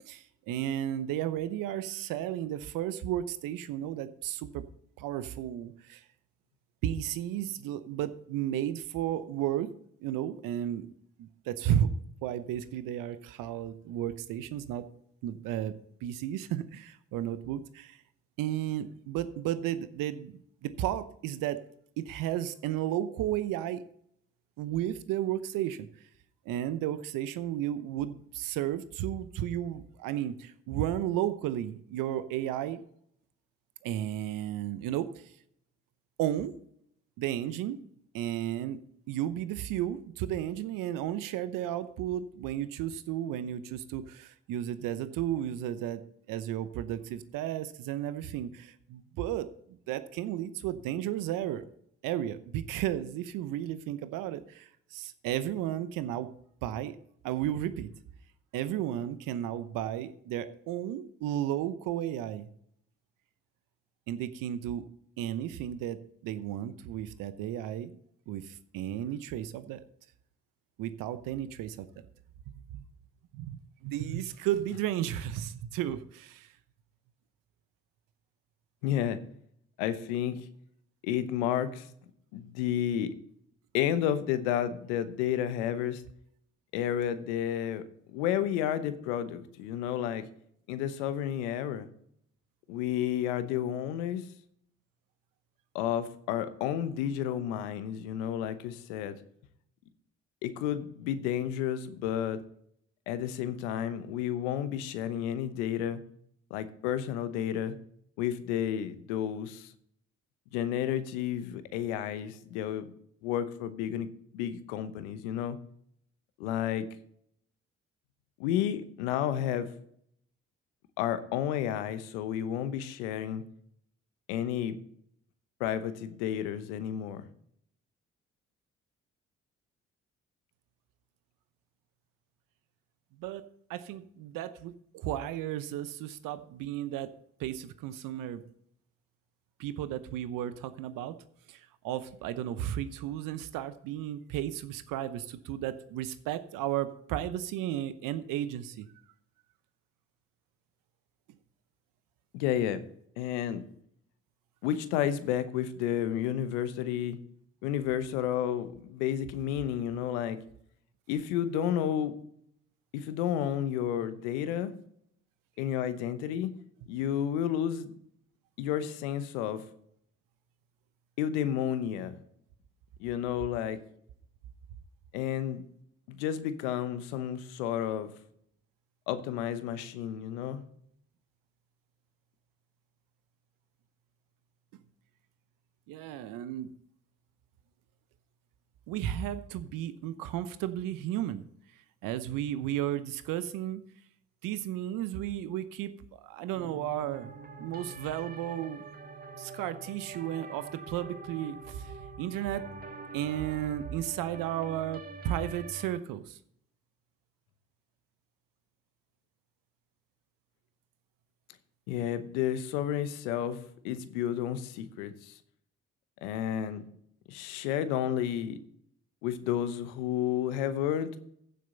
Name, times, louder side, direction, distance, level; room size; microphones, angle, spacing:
voice 1, 0.0-4.6 5.0-6.0 6.8-9.7 10.0-10.9 11.2-11.9 12.2-14.9 15.2-15.7 16.0-18.0 18.4-21.6 22.0-23.8 24.6-25.9 26.5-32.8 33.8-35.3 36.2-36.5 37.2-37.8 38.1-38.8 39.1-46.0 46.3-49.5 49.9-51.7 52.0-56.3 56.6-57.0 57.2-57.9 58.5-62.5 64.1-64.8 65.2-67.9 68.3-69.8 70.8-71.9 72.7-72.8 73.3-76.5 133.2-133.4 133.7-137.1 137.4-138.4 139.6-141.1 141.5-148.9 185.9-186.7 188.9-191.4 192.0-193.8 194.4-195.9 196.2-197.3 197.6-198.8 199.4-202.6 203.1-206.4, right 12 dB, 70° right, 0.9 m, -33 dB
voice 2, 78.8-79.2 79.8-80.4 81.0-81.9 82.3-83.1 83.7-86.0 86.7-87.8 88.1-90.2 90.7-91.9 92.7-94.3 95.7-99.1 100.4-102.4 103.1-106.0 106.5-107.8 108.2-109.7 110.5-112.9 113.2-114.1 114.3-115.6 116.4-116.8 118.4-119.7 121.0-123.4 124.3-124.7 125.6-127.2 152.3-152.8 153.2-153.6 154.6-157.2 157.6-160.4 161.1-162.2 162.9-164.7 165.6-166.5 166.9-168.0 168.6-169.6 171.2-172.1 173.0-173.8 175.1-175.6 176.1-178.1 179.1-180.6 211.9-215.3 216.2-216.8 217.3-218.6 219.2-221.2, left 10 dB, 80° left, 1.0 m, -31 dB
sound 1, 196.5-206.0, right 3 dB, 25° right, 1.7 m, -45 dB
15.0 x 7.6 x 4.0 m
hypercardioid pair, 45°, 34 cm